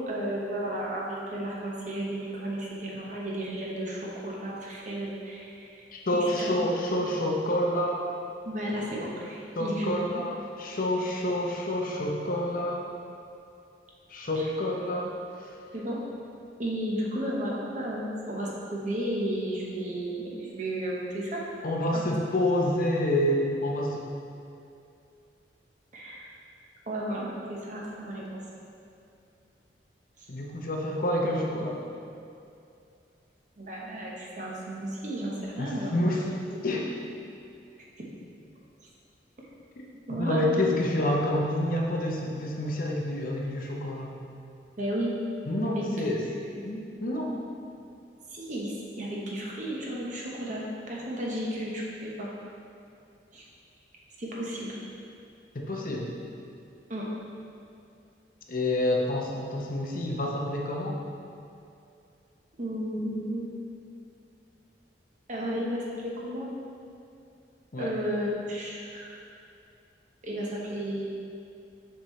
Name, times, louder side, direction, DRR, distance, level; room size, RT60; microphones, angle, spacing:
voice 1, 0.0-5.8 6.2-6.5 8.4-9.9 14.4-14.5 15.7-16.0 16.6-21.4 21.9-22.0 25.9-26.3 26.9-28.4 30.2-30.3 33.6-36.1 38.0-38.1 40.1-40.6 44.8-45.1 45.6-46.0 48.3-52.3 53.3-53.5 54.2-54.8 56.9-57.1 62.6-63.5 65.3-66.5 67.8-69.1 70.2-71.1, right 1 dB, 45° right, -4 dB, 1.0 m, -33 dB
voice 2, 5.9-8.1 9.6-12.9 14.1-15.5 21.6-24.1 30.3-31.8 35.6-36.9 39.8-39.9 40.2-44.1 45.5-46.3 46.6-47.4 55.5-56.1 58.5-61.0 67.7-67.9, left 1 dB, 50° left, -1 dB, 0.7 m, -28 dB
7.1 x 5.0 x 3.1 m, 2.6 s
head